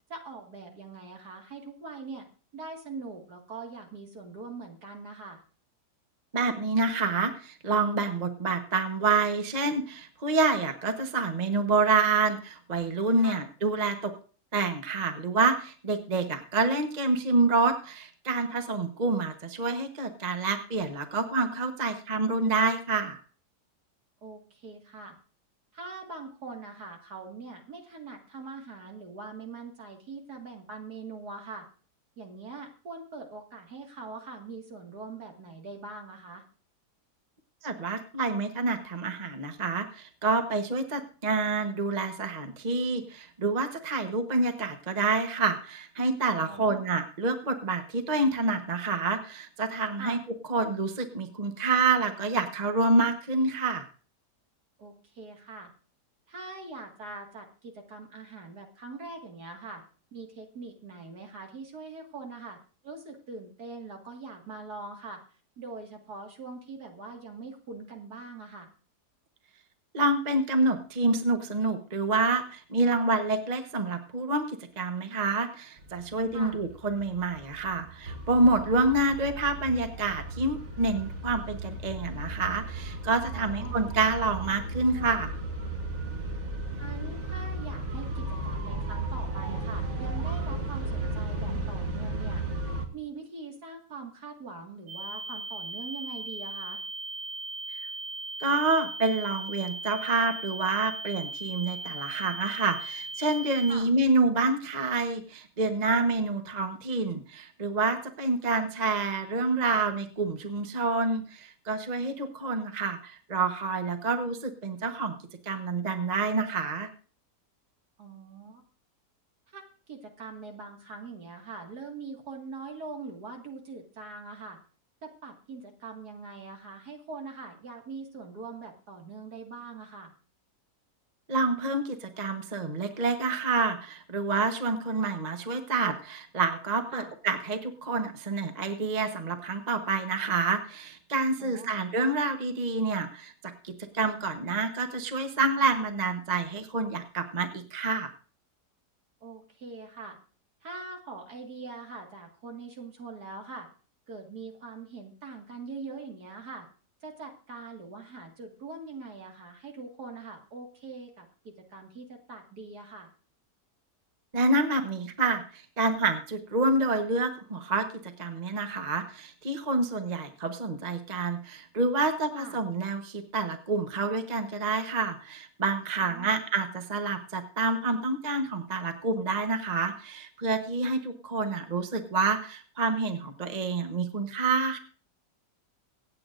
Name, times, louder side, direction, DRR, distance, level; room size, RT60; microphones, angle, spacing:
voice 1, 0.1-2.3 2.5-5.4 13.2-13.4 24.2-25.2 25.7-31.7 32.2-36.4 46.4-46.8 50.0-50.2 54.8-55.7 56.3-59.8 60.1-62.6 62.8-65.2 65.6-68.7 76.3-76.6 83.3-83.8 86.8-92.4 92.9-96.8 103.7-103.9 118.0-118.6 119.5-124.6 125.0-130.1 136.9-137.1 141.4-141.8 149.2-150.2 150.6-153.7 154.1-156.7 157.0-163.1 172.4-172.6 176.0-176.4, right 4 dB, 65° right, 2 dB, 2.5 m, -42 dB
voice 2, 6.3-14.1 14.5-23.2 37.6-50.2 50.5-53.9 69.9-74.5 74.8-85.3 98.4-115.1 115.4-116.9 131.3-148.1 164.3-184.8, right 3 dB, 30° right, 7 dB, 1.0 m, -28 dB
sound 1, 75.8-92.8, right 2 dB, 45° right, 1.6 m, -35 dB
sound 2, 94.9-103.7, right 3 dB, 90° right, 3.2 m, -38 dB
25.0 x 8.7 x 2.6 m, 0.39 s
omnidirectional pair, 1.8 m